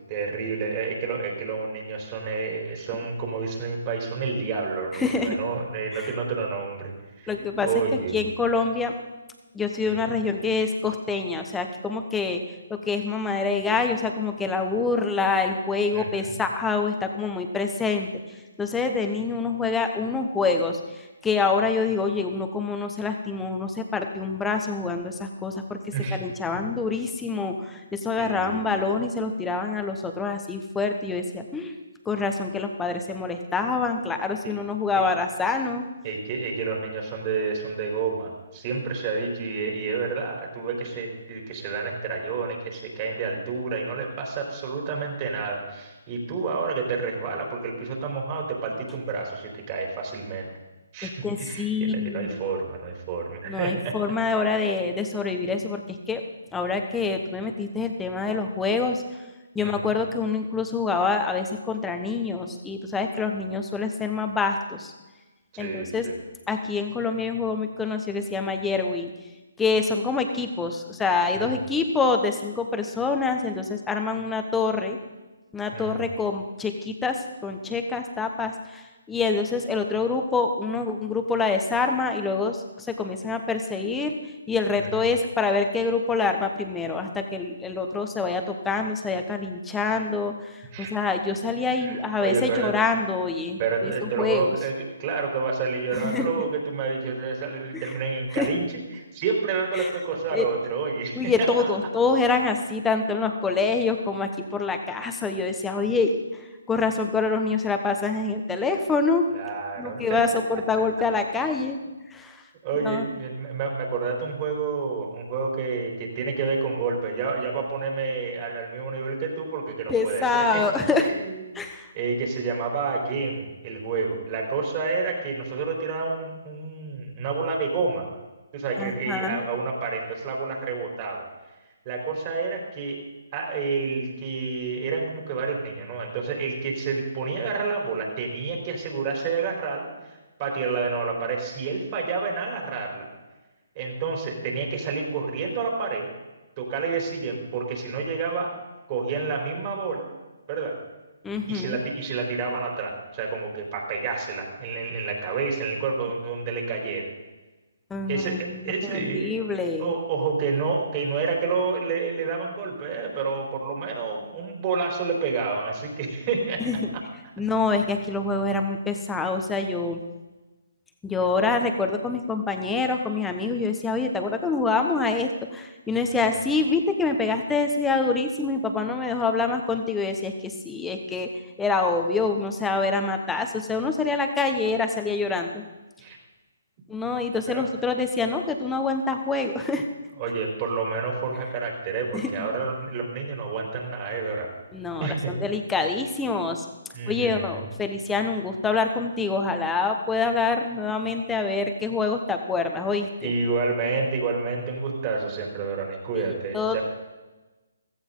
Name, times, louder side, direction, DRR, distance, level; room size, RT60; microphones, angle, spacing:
voice 1, 0.1-7.3 7.6-8.3 9.9-10.1 15.9-16.3 25.9-26.2 28.2-28.7 35.0-35.1 36.0-50.5 50.9-54.0 59.6-60.0 65.5-66.2 71.3-71.5 75.7-76.0 84.8-84.9 90.7-90.9 91.8-92.8 93.6-98.6 98.9-101.7 109.3-110.2 110.8-110.9 112.6-120.7 121.0-121.6 121.9-128.1 128.5-131.3 131.8-133.0 133.3-143.1 143.7-146.1 146.6-148.5 148.9-150.1 150.5-150.8 151.5-157.1 158.1-159.3 159.8-166.7 176.1-176.2 186.0-186.2 187.5-187.7 190.2-194.5 195.0-195.3 196.9-197.7 203.2-206.8, right 4 dB, 35° right, 0 dB, 4.1 m, -29 dB
voice 2, 4.9-5.4 5.9-6.1 7.3-7.7 8.1-8.9 9.5-12.4 12.7-18.1 18.6-25.8 26.1-31.7 32.0-35.9 51.0-52.4 53.4-56.2 56.5-59.0 59.5-64.9 65.6-66.1 66.5-69.1 69.6-75.0 75.5-84.2 84.5-94.5 95.9-96.3 97.7-97.9 98.3-98.5 99.7-99.9 100.3-100.5 101.2-109.3 109.8-111.8 112.1-112.4 112.8-113.0 119.9-121.1 121.5-121.9 128.8-129.4 151.2-151.8 157.9-159.9 166.6-166.9 167.4-170.0 171.0-181.3 181.6-185.6 186.9-189.8 192.1-192.5 194.7-196.6 197.1-203.3 206.1-206.2 206.5-206.8, left 4 dB, 10° left, 4 dB, 1.3 m, -26 dB
16.0 x 14.5 x 4.0 m, 1.1 s
hypercardioid pair, 150°, 0 cm